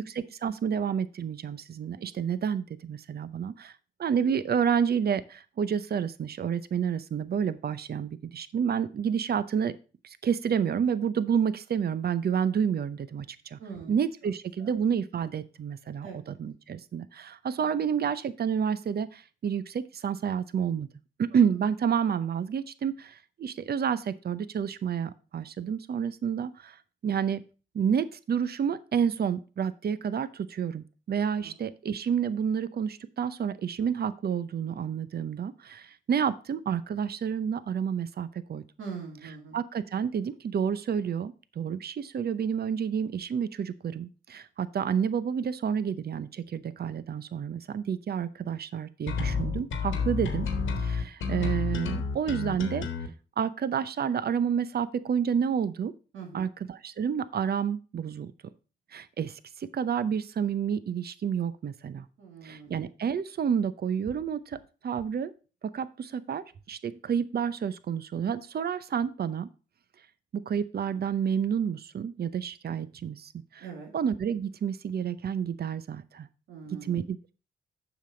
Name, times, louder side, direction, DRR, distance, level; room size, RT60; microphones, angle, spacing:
voice 1, 0.0-3.7 4.0-9.8 10.0-13.6 13.9-20.9 21.2-26.8 27.0-27.4 27.7-38.6 39.5-50.5 50.8-52.8 53.4-55.9 56.3-58.3 58.9-62.1 62.4-65.3 65.7-69.5 70.3-73.7 73.9-76.3 76.8-77.2, right 7 dB, 55° right, 15 dB, 0.7 m, -29 dB
voice 2, 13.6-14.0 14.6-14.7 16.0-16.3 21.3-21.4 31.4-31.5 38.8-39.6 50.0-50.1 56.1-56.5 62.2-62.7 73.6-73.9 76.5-77.1, right 5 dB, 80° right, 1 dB, 1.9 m, -42 dB
sound 1, 49.1-53.1, left 4 dB, 85° left, 1.5 m, -30 dB
7.2 x 5.9 x 5.0 m, 0.34 s
supercardioid pair, 55°, 20 cm